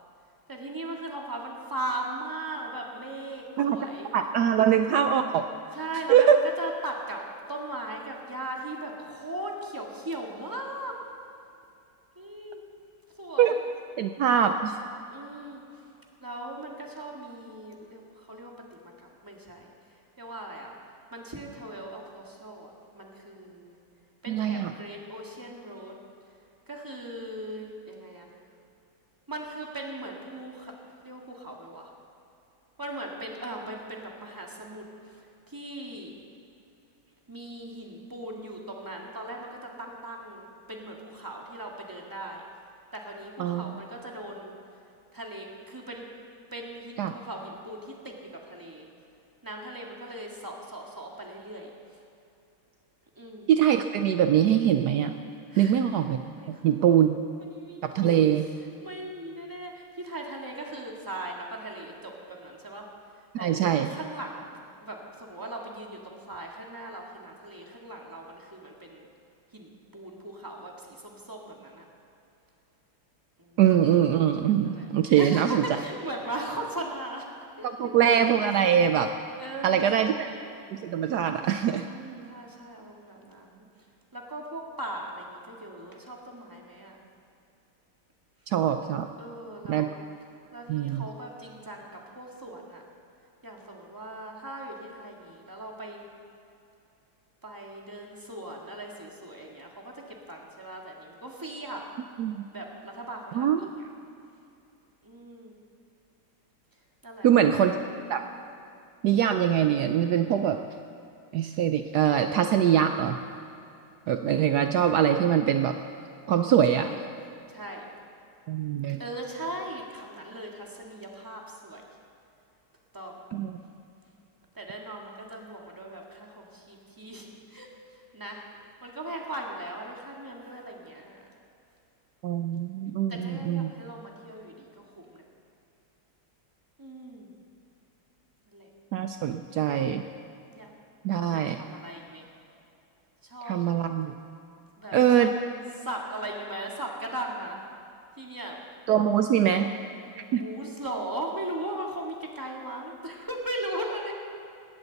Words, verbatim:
แต่ที่นี่มันคือท้องฟ้ามันฟ้ามากแบบเมฆสวยอ่าเรานึกภาพออกใช่แล้วมันก็จะตัดกับต้นไม้กับหญ้าที่แบบโคตรเขียวเขียวมากสวยเห็นภาพแล้วมันก็ชอบมีเขาเรียกว่าปฏิมากรรมไม่ใช่เรียกว่าอะไรอ่ะมันชื่อ twelve Apostles มันคือเป็นแถบ Great Ocean Road ก็คือยังไงอ่ะมันคือเป็นเหมือนภูเขาเรียกว่าภูเขาไหมวะมันเหมือนเป็นเออเป็นเป็นแบบมหาสมุทรที่มีหินปูนอยู่ตรงนั้นตอนแรกมันก็จะตั้งๆเป็นเหมือนภูเขาที่เราไปเดินได้แต่คราวนี้ภูเขามันก็จะโดนทะเลคือเป็นเป็นหินภูเขาหินปูนที่ติดอยู่กับทะเลน้ำทะเลมันก็เลยเสาะเสาะเสาะไปเรื่อยๆที่ไทยเคยมีแบบนี้ให้เห็นไหมอ่ะนึกไม่ออกเลยหินปูนกับทะเลไม่มีแน่ๆที่ไทยทะเลก็คือทรายแล้วก็ทะเลจบแบบนั้นใช่ปะใช่ใช่ข้างหลังแบบสมมติว่าเราไปยืนอยู่ตรงทรายข้างหน้าเราคือน้ำทะเลข้างหลังเรามันคือมันเป็นหินปูนภูเขาแบบสีส้มๆแบบนั้นอ่ะอืมอืมอืมโอเคน่าสนใจเหมือนมาโฆษณาก็พวกแร่พวกอะไรแบบอะไรก็ได้ที่เป็นธรรมชาติอ่ะใช่ใช่อารมณ์แบบนั้นแล้วก็พวกป่าอะไรอย่างเงี้ยก็เยอะชอบต้นไม้ไหมอ่ะชอบชอบเออแล้วแล้วที่เขาแบบจริงจังกับพวกสวนอ่ะอย่างสมมติว่าถ้าอยู่ที่ไทยนี้แล้วเราไปไปเดินสวนอะไรสวยๆอย่างเงี้ยเขาก็จะเก็บตังค์ใช่ป่ะแต่นี่ก็ฟรีอ่ะแบบรัฐบาลทำอีกอ่ะคือเหมือนคนแบบนิยามยังไงเนี่ยมันเป็นพวกแบบเอสเธติกเอ่อทัศนียะเหรอแบบหมายถึงว่าชอบอะไรที่มันเป็นแบบความสวยอ่ะใช่เออใช่คำนั้นเลยทัศนียภาพสวยต่อแต่แน่นอนมันก็จะบวกมาด้วยแบบค่าของชีพที่นะมันก็แพงกว่าอยู่แล้วค่าเงินด้วยอะไรอย่างเงี้ยแต่ถ้าอยากให้เรามาเที่ยวอยู่ดีก็คุ้มนะอืมน่าสนใจได้ทำอะไรเออสัตว์อะไรอยู่ไหมสัตว์ก็ดังนะที่เนี่ยตัวมูสมีไหมมูสหรอไม่รู้ว่ามันคงมีไกลๆมั้งไม่รู้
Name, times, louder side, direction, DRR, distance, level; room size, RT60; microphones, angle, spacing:
voice 1, 0.5-4.1 4.6-4.7 5.8-7.2 7.5-11.0 12.2-12.6 13.2-13.6 15.1-15.6 16.2-18.5 18.8-19.7 20.2-20.7 21.1-23.7 24.2-25.9 26.7-28.3 29.3-31.9 32.8-36.1 37.3-42.4 42.9-44.6 45.1-46.1 46.5-48.9 49.4-51.7 53.2-53.5 55.5-55.8 56.3-56.9 57.4-58.2 58.8-62.9 63.4-64.5 64.8-69.1 69.5-71.9 73.4-73.6 74.6-77.3 77.6-77.9 79.4-80.4 81.5-83.7 84.1-87.0 89.2-89.9 90.5-92.8 93.4-96.0 97.4-101.8 102.5-103.9 105.0-105.6 107.0-108.0 116.7-117.0 117.5-117.9 119.0-121.8 122.9-123.2 124.5-128.4 128.8-131.3 133.1-135.2 136.8-137.3 138.5-138.7 140.5-140.7 141.3-142.3 143.2-143.6 144.8-145.3 145.7-147.6 148.2-148.6 150.3-154.1, right 1 dB, 10° right, -1 dB, 1.8 m, -39 dB
voice 2, 4.1-5.5 6.1-6.4 13.4-13.5 14.0-14.8 24.3-24.7 43.4-43.8 47.0-47.1 53.5-55.2 55.6-56.2 56.5-57.2 57.8-58.5 63.3-63.9 73.6-75.6 77.6-79.1 79.6-80.3 80.7-81.9 88.5-89.1 89.7-89.9 90.7-91.1 102.2-102.5 103.3-103.6 107.2-107.7 108.1-108.2 109.0-110.6 111.3-113.2 114.1-115.7 116.3-116.9 118.5-119.0 123.3-123.6 132.2-133.7 138.9-140.0 141.0-141.6 143.5-144.1 144.9-145.3 148.9-149.7 150.2-150.5, right 9 dB, 80° right, 7 dB, 0.9 m, -23 dB
20.5 x 17.0 x 4.1 m, 2.7 s
omnidirectional pair, 2.4 m